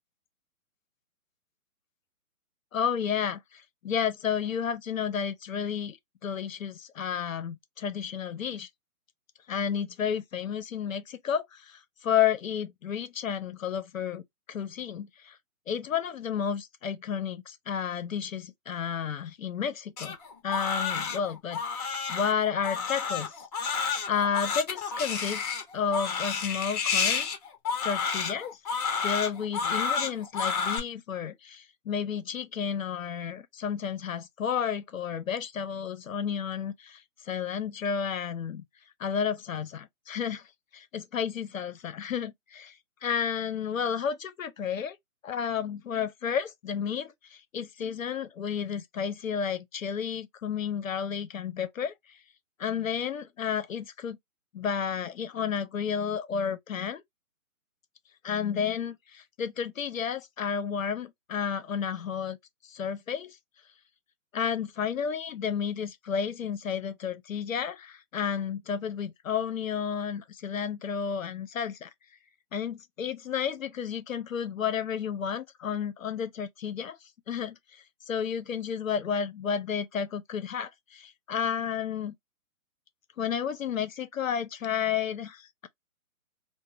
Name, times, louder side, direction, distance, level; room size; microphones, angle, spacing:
voice 1, 2.7-6.0 6.2-8.7 9.5-14.2 14.5-15.4 15.7-20.2 20.4-23.4 24.1-25.4 25.7-27.3 27.8-28.6 29.0-38.6 39.0-40.5 40.7-42.8 43.0-45.0 45.2-52.2 52.6-54.2 54.5-57.0 58.2-62.4 62.6-63.4 64.3-71.9 72.5-82.1 83.2-85.7, left 7 dB, 65° left, 0.6 m, -31 dB
Crying sobbing, 20.0-30.8, left 6 dB, 30° left, 0.7 m, -30 dB
3.0 x 2.0 x 2.3 m
figure-of-eight pair, 140°, 43 cm